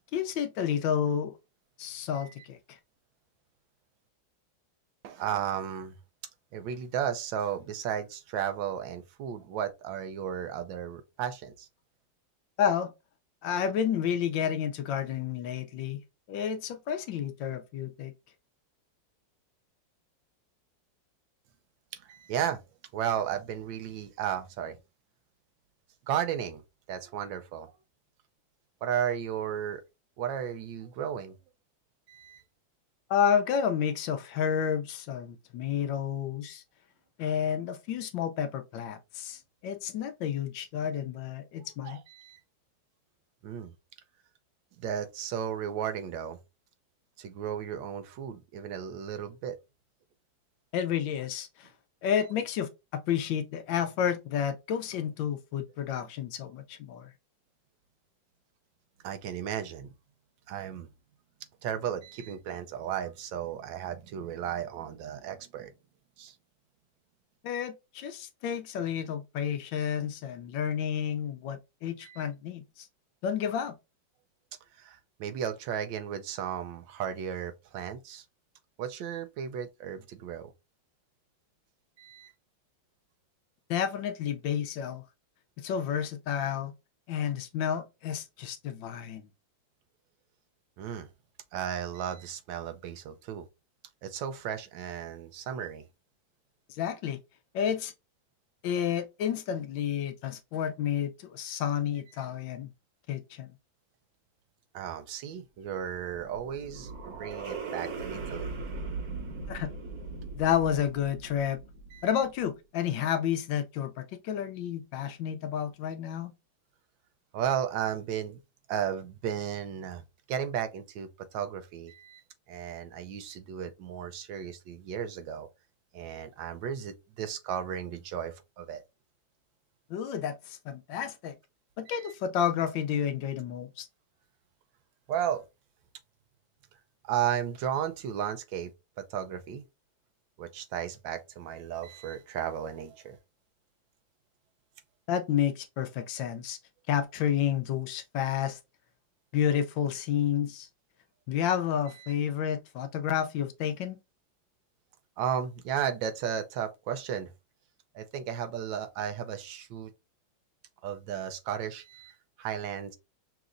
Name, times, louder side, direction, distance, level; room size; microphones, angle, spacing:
voice 1, 0.1-1.3 1.8-2.8 12.6-12.9 13.4-16.0 16.3-18.1 33.1-36.6 37.2-42.0 50.7-51.7 52.0-57.1 67.4-72.9 73.2-73.7 83.7-85.0 85.6-86.7 87.1-89.3 96.7-97.2 97.5-97.9 98.6-102.7 103.1-103.5 109.5-109.7 110.3-111.6 112.0-116.3 129.9-131.3 131.8-133.9 145.1-146.6 146.9-148.6 149.3-150.7 151.3-154.0, left 8 dB, 75° left, 1.3 m, -30 dB
voice 2, 5.0-6.0 6.5-11.7 21.9-22.6 22.9-24.8 26.1-26.6 26.9-27.7 28.8-29.8 30.2-31.3 32.1-32.4 41.8-42.4 43.4-43.7 44.8-46.4 47.2-49.6 59.0-59.9 60.5-60.9 61.6-65.7 66.2-66.3 72.0-72.3 74.8-78.2 78.8-80.5 82.0-82.3 90.8-91.1 91.5-93.4 94.0-95.8 104.7-108.5 111.9-112.1 117.3-118.4 118.7-120.0 120.3-122.2 122.5-125.5 125.9-128.8 131.9-132.1 135.1-135.4 137.1-138.7 139.0-139.6 140.4-143.2 152.0-152.1 155.2-157.3 157.9-159.9 160.8-163.0, right 9 dB, 75° right, 1.3 m, -34 dB
sound 1, 106.1-112.2, right 4 dB, 50° right, 1.5 m, -39 dB
5.9 x 2.9 x 2.5 m
omnidirectional pair, 2.1 m